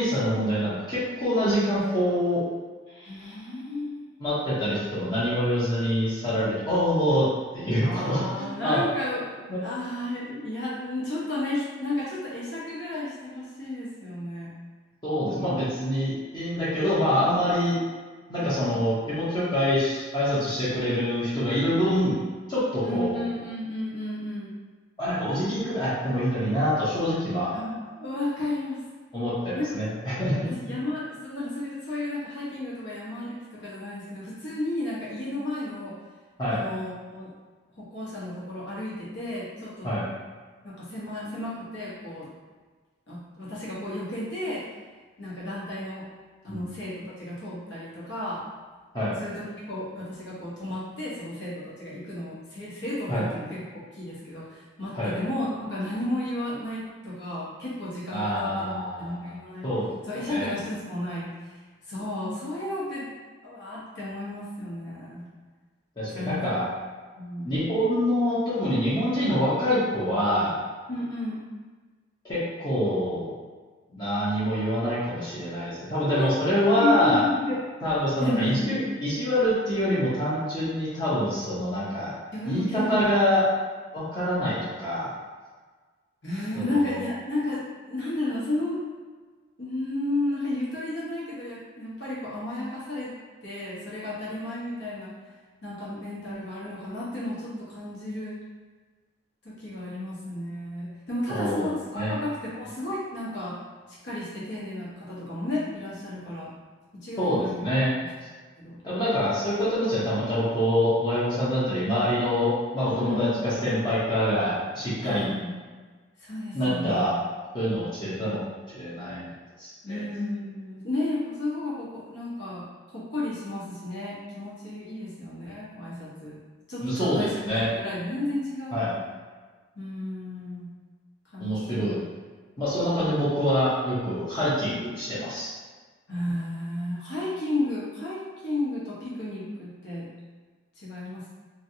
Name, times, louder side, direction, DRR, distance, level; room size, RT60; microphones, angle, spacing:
voice 1, 0.0-2.4 4.2-7.3 7.5-8.8 9.5-9.6 15.0-17.7 18.3-22.2 22.5-23.2 25.0-27.5 29.1-30.3 36.4-36.6 39.8-40.0 46.5-46.6 48.9-49.1 53.1-53.2 54.9-55.1 58.1-59.3 59.6-59.8 60.3-60.5 66.0-66.6 67.4-70.6 72.2-73.3 73.9-77.2 77.8-82.1 82.4-83.4 83.9-85.1 86.6-87.0 101.3-101.6 101.9-102.2 107.2-107.9 108.8-115.3 116.5-117.1 117.5-118.4 118.7-119.3 119.6-120.0 126.8-127.7 128.7-128.9 131.4-132.0 132.6-135.5, equal, 20° left, -10 dB, 0.8 m, -25 dB
voice 2, 2.9-4.1 7.8-14.5 17.0-17.3 18.4-18.8 22.8-24.5 27.5-28.8 29.5-29.7 30.4-35.9 36.5-37.3 37.8-39.9 40.6-42.3 43.1-44.6 45.2-46.0 46.4-48.4 49.1-53.6 53.9-58.5 59.0-59.7 60.0-61.3 61.9-63.1 63.4-65.2 66.1-66.5 67.2-67.6 70.9-71.4 76.0-77.6 78.2-78.8 82.3-83.1 86.2-88.8 89.6-93.1 93.4-95.1 95.6-98.4 99.4-103.6 104.0-106.5 107.0-107.6 108.0-108.1 108.6-108.8 112.9-113.7 115.0-115.5 116.2-117.1 117.7-118.0 119.8-126.4 126.7-129.0 129.8-130.7 131.3-131.9 132.9-133.2 136.1-140.1 140.8-141.3, left 1 dB, 60° left, -8 dB, 1.1 m, -33 dB
3.0 x 2.8 x 2.7 m, 1.4 s
head